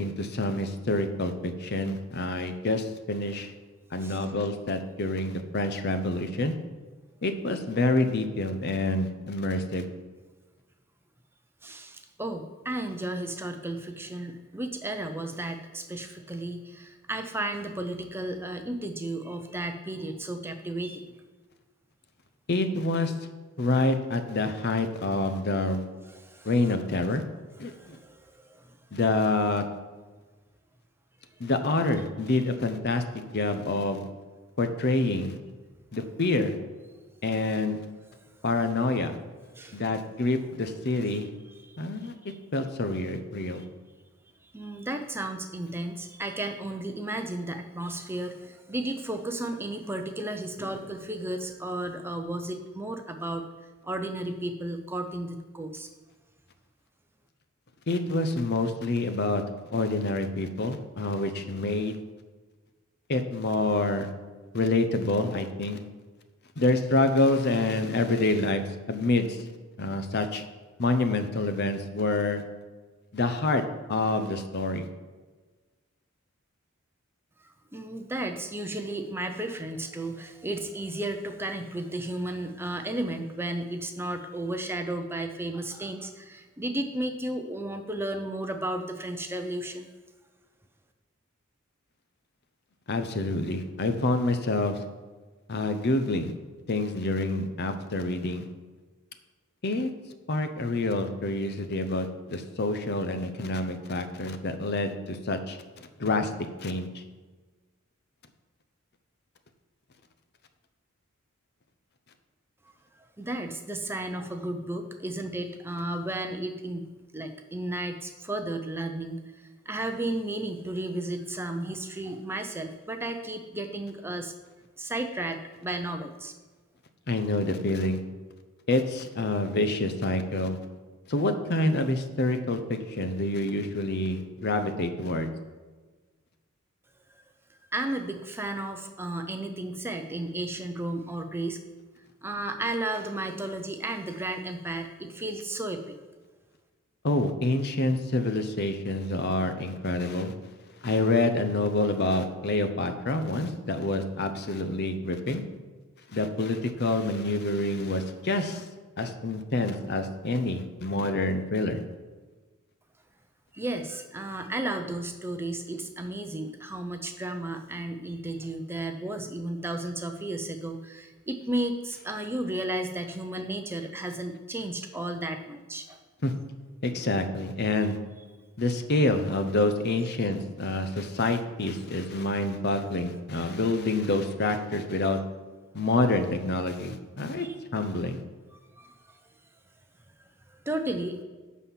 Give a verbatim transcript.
into some historical fiction. I just finished a novel set during the French Revolution. It was very detailed and immersive. Oh, I enjoy historical fiction. Which era was that specifically? I find the political uh, intrigue of that period so captivating. It was right at the height of the Reign of Terror. The the author did a fantastic job of portraying the fear and paranoia that gripped the city. Uh, it felt so re- real. Mm, that sounds intense. I can only imagine the atmosphere. Did it focus on any particular historical figures or uh, was it more about ordinary people caught in the course? It was mostly about ordinary people, uh, which made it more relatable, I think. Their struggles and everyday lives amidst uh, such monumental events were the heart of the story. Mm, that's usually my preference too. It's easier to connect with the human uh, element when it's not overshadowed by famous names. Did it make you want to learn more about the French Revolution? Absolutely. I found myself uh, Googling things during after reading. It sparked a real curiosity about the social and economic factors that led to such drastic change. That's the sign of a good book, isn't it? Uh, when it in, like ignites further learning. I have been meaning to revisit some history myself, but I keep getting uh, s- sidetracked by novels. I know the feeling. It's a vicious cycle. So, what kind of historical fiction do you usually gravitate towards? I'm a big fan of uh, anything set in ancient Rome or Greece. Uh, I love the mythology and the grand empire. It feels so epic. Oh, ancient civilizations are incredible. I read a novel about Cleopatra once that was absolutely gripping. The political maneuvering was just as intense as any modern thriller. Yes, uh, I love those stories. It's amazing how much drama and intrigue there was even thousands of years ago. It makes uh, you realize that human nature hasn't changed all that much. Exactly. And the scale of those ancient uh, societies is mind boggling. Uh, building those structures without modern technology. Uh, it's humbling. Totally.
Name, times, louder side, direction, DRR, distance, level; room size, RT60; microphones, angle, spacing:
voice 1, 0.0-3.5 3.9-6.5 7.2-9.9 22.5-23.1 23.6-25.8 26.4-27.2 27.6-28.0 28.9-29.7 31.4-34.1 34.6-35.4 35.9-36.5 37.2-37.8 38.4-39.1 39.7-41.3 41.8-42.1 42.5-43.6 57.9-59.4 59.7-62.0 63.1-64.1 64.5-65.8 66.6-69.4 69.8-70.4 70.8-72.4 73.1-73.6 73.9-74.9 92.9-94.8 95.5-96.3 96.7-98.5 99.6-99.9 100.3-106.3 106.6-106.9 127.1-128.0 128.7-130.6 131.1-135.3 147.0-150.3 150.8-155.4 156.1-158.6 159.0-161.8 176.2-176.3 176.8-178.0 178.6-185.2 185.7-187.5 187.7-188.2, left 2 dB, 50° left, 8 dB, 0.8 m, -27 dB
voice 2, 11.6-21.0 26.1-26.5 27.7-28.7 32.3-32.4 39.5-39.8 41.6-42.4 44.5-53.5 53.8-55.9 77.4-89.9 113.2-124.3 124.8-126.3 137.7-141.6 142.2-146.0 163.5-176.0 187.4-187.6 188.5-189.2 190.2-191.2, right 1 dB, 10° right, 5 dB, 0.6 m, -34 dB
11.0 x 4.2 x 7.4 m, 1.3 s
head